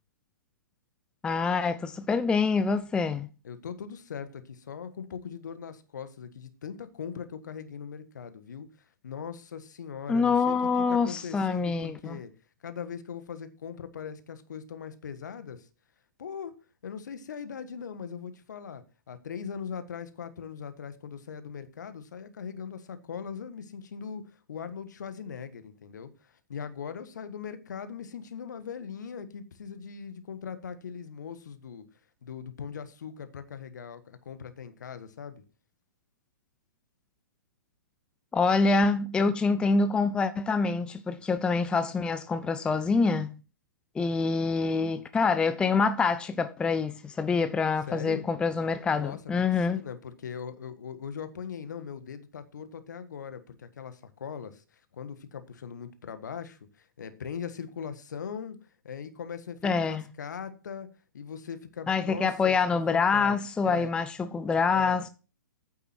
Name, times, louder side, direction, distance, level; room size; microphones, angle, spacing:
voice 1, 1.2-3.3 10.1-12.2 38.3-43.3 44.0-49.8 59.6-60.0 61.9-65.1, left 4 dB, 10° left, 0.5 m, -26 dB
voice 2, 3.4-8.7 9.0-12.3 12.6-15.7 16.2-16.5 16.8-24.2 24.5-31.8 32.2-35.4 47.9-48.2 48.9-58.6 58.8-60.9 61.1-63.4 63.6-63.9 64.7-65.0, left 7 dB, 65° left, 1.5 m, -40 dB
9.0 x 8.1 x 4.4 m
figure-of-eight pair, 120°, 11 cm